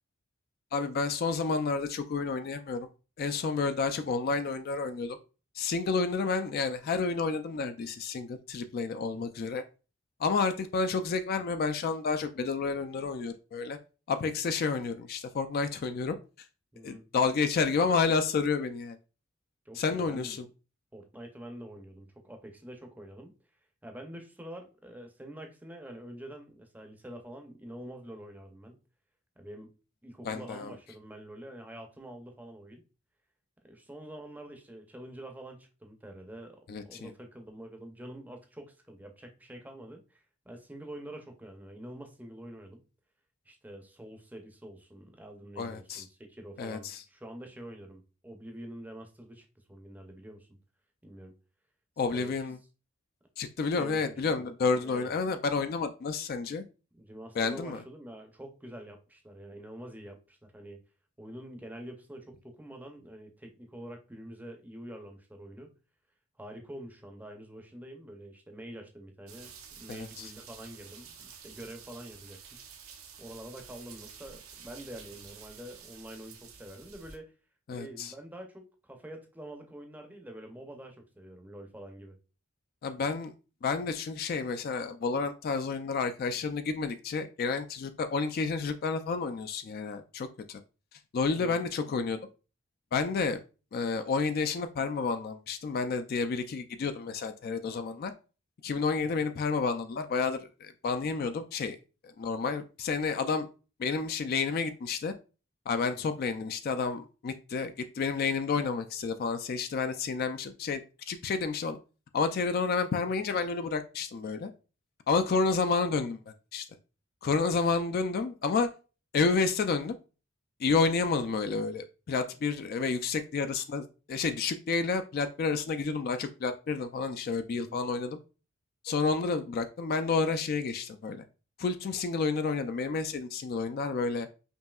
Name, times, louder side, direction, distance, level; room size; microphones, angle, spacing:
voice 1, 0.7-2.9 3.2-5.2 5.6-9.6 10.2-13.8 14.1-16.2 16.8-19.0 19.8-20.5 30.3-30.7 36.7-37.1 45.6-46.0 46.6-47.0 52.0-52.6 53.4-56.6 57.4-57.8 69.9-70.3 77.7-78.1 82.8-83.3 83.6-90.6 91.1-92.2 92.9-93.4 93.7-98.1 98.6-101.8 102.2-103.5 103.8-105.1 105.7-110.8 111.1-111.8 112.1-114.5 115.1-116.2 116.5-116.7 117.2-118.7 119.1-120.0 120.6-128.2 128.8-131.2 131.6-134.3, left 4 dB, 45° left, 0.3 m, -30 dB
voice 2, 16.7-17.1 19.7-20.5 20.9-23.3 23.8-28.8 29.4-29.7 30.0-32.8 33.6-42.8 43.5-50.6 51.0-51.3 52.1-52.5 53.8-54.1 54.8-55.1 56.9-60.8 61.2-65.7 66.4-72.6 73.2-77.3 77.7-82.2 91.3-91.6 105.9-106.1 127.5-127.8, right 1 dB, 10° right, 0.5 m, -46 dB
sound 1, 69.3-77.2, right 7 dB, 85° right, 0.7 m, -50 dB
5.4 x 2.7 x 2.3 m
head